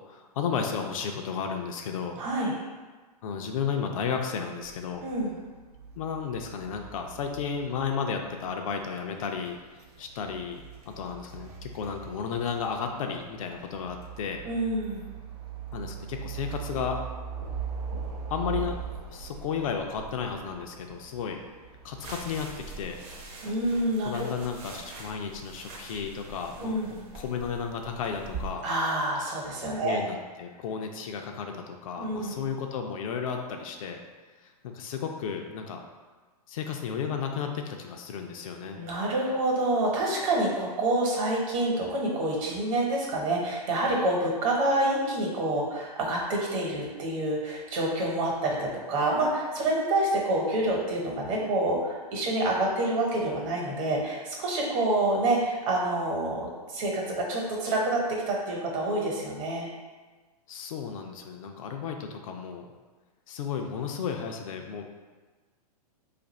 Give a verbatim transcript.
アドバイスが欲しいことがあるんですけど、はい。あの、自分が今大学生なんですけど、うん。ま、なんですかね、なんか最近前までやってたアルバイトを辞めたりしたり、あとはなんですかね、結構なんか物の値段が上がったりみたいなことがあっうて、ん。なんですかね、結構生活があんまりなそこ以外は変わってないはずなんですけど、すごいカツカツになってきて、うーん、ま、なるほど。だんだんなんか、し毎日の食費とか、うん。米の値段が高いだとか、ああ、そうですよね。家になって光熱費がかかるだとか、ま、うん。そういうことも色々あったりして、なんかすごくなんか、生活に余裕がなくなってきた気がするんですよね。なるほど。確かにここ最近、特にこういちにねんですかね、やはりこう物価が一気にこう上がってきているっていう状況もあったりだとか、ま、それに対してこうお給料っていうのがね、こう一緒に上がっているわけではないので、少しこうね、あの、生活がちょっと辛くなってきたっていう方多いですよね。そうなんですよね。なんかアルバイトとかも、すごいものすごい速さでもう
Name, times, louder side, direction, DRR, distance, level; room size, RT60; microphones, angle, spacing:
voice 1, 0.1-2.2 3.2-5.0 6.0-9.6 10.0-14.4 15.7-17.0 18.3-18.8 19.1-21.4 21.8-23.0 24.0-28.6 29.6-34.0 34.4-35.8 36.5-38.8 60.5-62.7 63.3-64.8, left 6 dB, 55° left, 3 dB, 0.4 m, -33 dB
voice 2, 2.2-2.6 5.0-5.4 14.4-15.0 23.4-24.1 26.6-27.0 28.6-30.0 32.0-32.3 38.7-59.7, right 1 dB, 50° right, -2 dB, 1.1 m, -27 dB
sound 1, 4.6-23.3, right 7 dB, 70° right, 0.6 m, -42 dB
sound 2, 22.0-28.5, right 3 dB, 30° right, 0.7 m, -43 dB
2.7 x 2.5 x 4.1 m, 1.3 s
hypercardioid pair, 135°, 20 cm